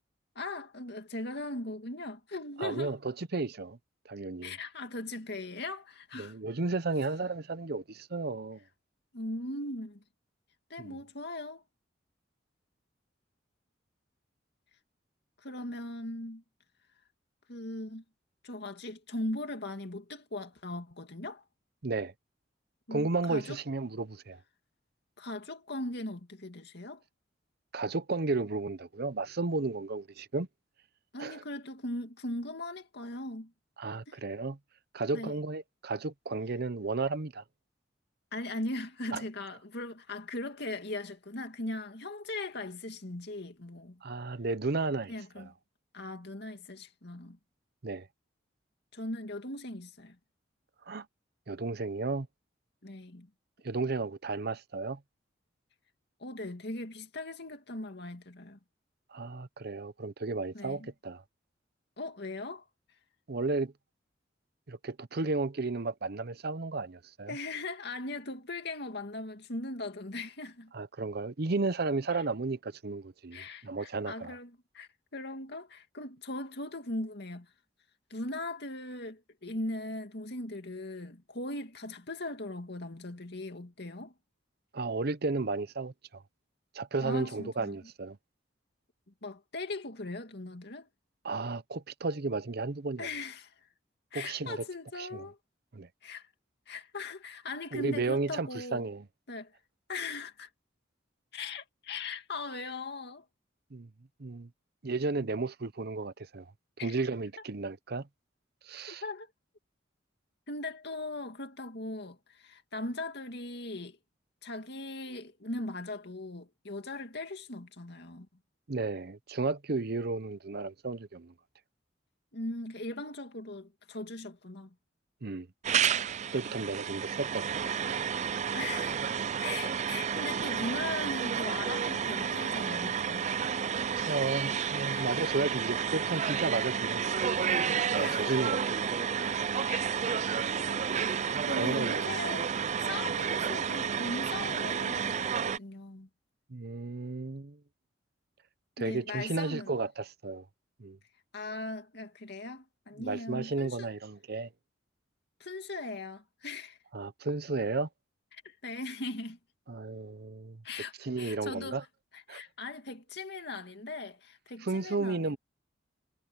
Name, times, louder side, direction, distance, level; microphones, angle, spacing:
voice 1, 0.4-3.0 4.4-6.3 9.1-10.0 10.7-11.6 15.4-16.4 17.5-18.0 18.4-21.4 22.9-23.6 25.2-27.0 31.1-33.5 34.1-34.2 35.1-35.4 38.3-44.0 45.1-45.5 45.9-47.4 48.9-50.2 52.8-53.3 56.2-58.6 60.5-60.9 62.0-62.6 67.3-70.7 72.1-72.2 73.3-77.5 78.1-84.1 87.0-87.8 89.2-90.9 93.0-93.5 94.1-95.4 96.0-96.3 96.7-98.8 99.3-99.5 99.9-100.5 101.3-103.2 106.8-107.0 108.9-109.3 110.5-114.0 114.4-118.3 122.3-124.7 128.5-129.0 129.4-133.3 134.9-135.1 137.9-138.4 139.6-146.1 148.8-149.7 151.3-153.9 155.4-156.8 158.3-159.4 160.6-161.8 162.1-165.4, left 2 dB, 60° left, 2.3 m, -39 dB
voice 2, 2.6-3.8 4.0-4.5 6.2-8.6 10.8-11.0 21.8-22.1 22.9-24.4 27.7-30.5 31.2-31.4 33.8-34.6 34.9-37.4 39.1-39.2 44.0-45.5 47.8-48.1 50.9-51.1 51.5-52.3 53.6-55.0 59.1-61.2 63.3-63.7 64.7-67.4 70.7-74.4 84.7-86.2 86.7-88.2 91.2-93.1 94.1-94.6 95.0-95.3 95.7-95.9 97.7-99.0 103.7-103.9 104.2-104.5 104.8-106.5 106.8-108.1 108.6-109.0 118.7-121.3 125.2-125.5 126.3-127.5 127.9-128.0 134.0-137.5 137.9-138.6 141.6-142.1 146.5-147.6 148.8-150.5 150.8-151.0 153.0-154.5 156.9-157.9 159.7-160.6 161.0-161.8 162.3-162.4 164.6-165.4, right 3 dB, 55° right, 0.8 m, -33 dB
sound 1, 125.6-145.6, right 7 dB, 40° right, 0.4 m, -31 dB
head